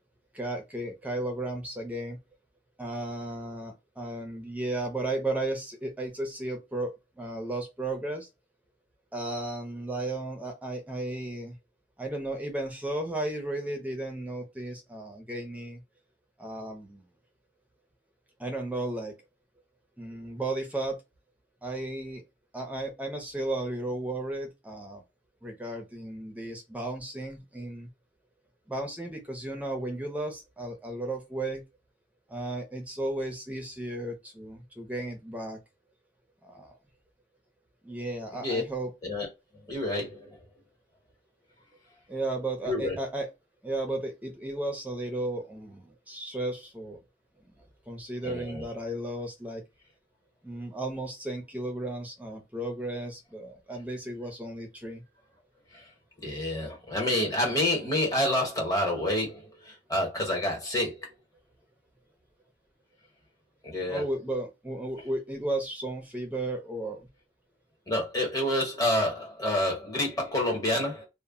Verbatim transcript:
ki- ki- kilograms again. Uh, and yeah, but I but I s- I still pro, uh, lost progress, and I don't I I I don't know. Even though I really didn't notice uh, gaining, um, I don't know, like mm, body fat. I I I'm still a little worried uh, regarding this bouncing in bouncing, because you know when you lost a, a lot of weight, uh, it's always easier to to gain it back. Uh, yeah, I, I Yeah, hope. yeah, you're right. Yeah, but You're I, right. I, I yeah, but it, it was a little um, stressful, considering that I lost like mm, almost ten kilograms uh, progress, but at least it was only three. Yeah, I mean, I mean, me, I lost a lot of weight because I got sick. Yeah, Oh, but w- w- it was some fever or no, it, it was uh, uh, gripa colombiana.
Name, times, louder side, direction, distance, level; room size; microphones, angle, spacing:
voice 1, 0.3-2.2 2.8-8.3 9.1-11.6 12.0-15.8 16.4-17.0 18.4-19.2 20.0-21.0 21.6-22.2 22.5-25.0 25.4-27.9 28.7-31.6 32.3-35.6 36.4-36.8 37.8-38.9 42.1-43.3 43.6-47.0 47.9-49.6 50.4-55.0 63.9-67.1, right 2 dB, 10° right, 0.5 m, -34 dB
voice 2, 39.7-40.3 42.6-43.0 48.2-48.6 55.7-55.8 56.2-60.9 63.6-64.0 67.9-71.1, left 1 dB, 20° left, 0.9 m, -28 dB
2.1 x 2.0 x 3.6 m
head